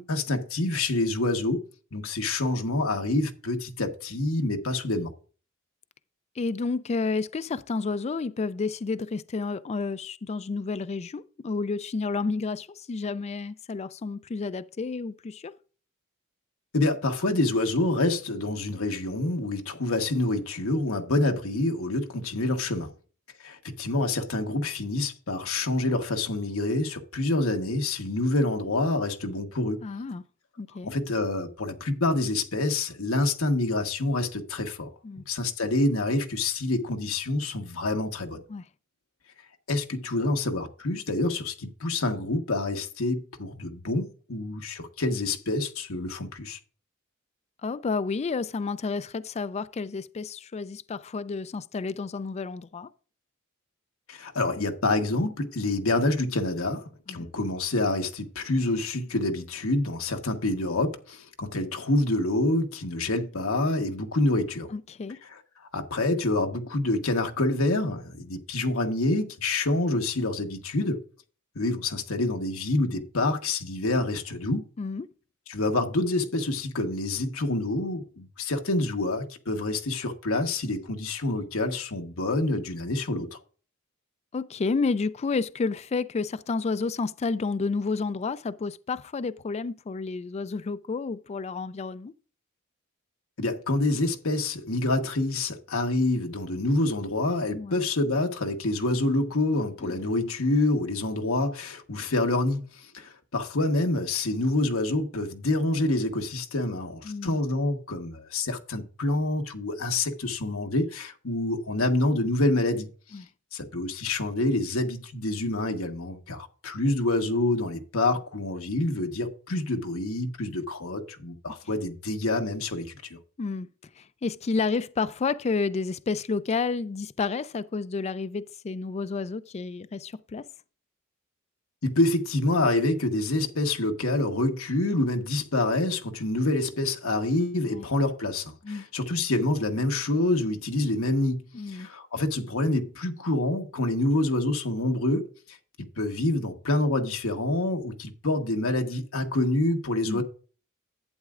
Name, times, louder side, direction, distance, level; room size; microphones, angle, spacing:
voice 1, 0.0-1.6 1.9-5.1 16.7-22.9 23.4-29.8 30.8-34.9 35.3-38.4 39.7-46.6 54.1-64.7 65.3-65.4 65.7-71.0 71.5-74.7 75.5-83.3 93.4-112.9 113.5-123.2 131.8-150.2, left 2 dB, 80° left, 1.2 m, -27 dB
voice 2, 6.4-15.5 29.8-30.2 30.6-30.9 35.0-35.2 38.5-38.6 47.6-52.9 57.1-57.3 64.7-65.2 74.8-75.1 84.3-92.1 97.5-97.8 99.8-100.0 107.0-107.4 113.1-113.3 123.4-123.7 124.0-130.4 137.7-137.9 138.6-138.8 141.5-141.9 150.1-150.2, left 4 dB, 30° left, 0.3 m, -30 dB
11.5 x 8.8 x 2.4 m
head